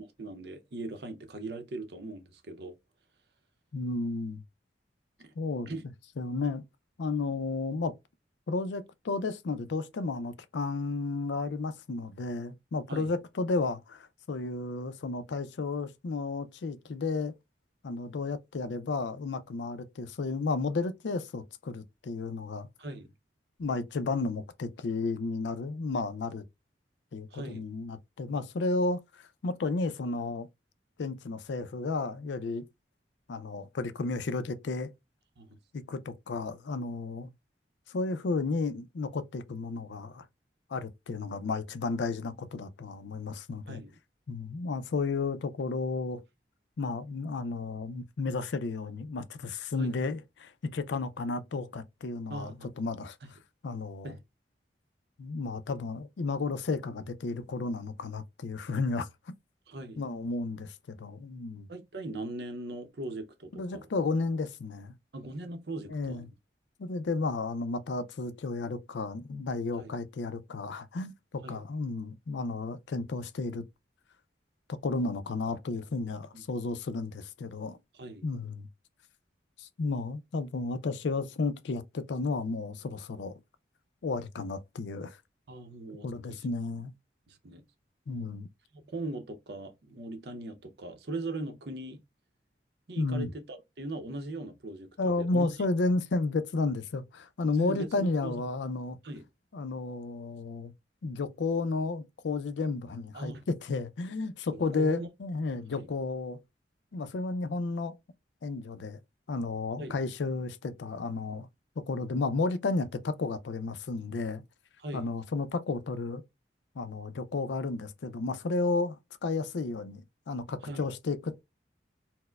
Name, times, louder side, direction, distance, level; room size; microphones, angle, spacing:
voice 1, 0.2-2.8 5.2-5.3 5.7-5.8 12.9-13.1 22.8-23.1 27.3-27.6 35.4-35.5 43.7-44.0 49.8-50.0 52.3-52.7 53.2-53.3 54.0-54.2 59.7-60.0 61.7-63.9 65.1-66.3 69.8-69.9 71.4-71.6 76.3-76.4 77.9-78.3 85.5-86.4 87.3-87.6 88.7-92.0 92.9-95.5 97.5-98.4 99.0-99.2 103.1-103.4 104.5-105.1 105.5-105.9 109.8-110.0 114.8-115.1 120.6-120.9, right 2 dB, 60° right, 0.6 m, -40 dB
voice 2, 3.7-4.4 5.4-5.7 6.2-6.6 7.0-7.9 8.5-17.3 17.8-22.7 23.6-26.4 27.1-30.5 31.0-32.6 33.3-34.9 35.7-37.3 37.9-40.2 40.7-43.8 44.3-46.2 46.8-53.2 53.6-54.1 55.2-59.3 60.0-61.7 63.5-64.9 65.9-66.3 66.8-73.6 74.8-77.8 78.2-78.7 79.6-83.4 84.0-85.2 86.0-86.9 88.1-88.5 93.0-93.3 95.0-99.0 99.5-100.7 101.0-106.4 106.9-107.9 108.4-109.0 109.3-111.5 111.9-114.4 114.9-116.2 116.8-120.0 120.3-121.4, left 3 dB, 75° left, 0.4 m, -32 dB
4.3 x 2.1 x 2.2 m
head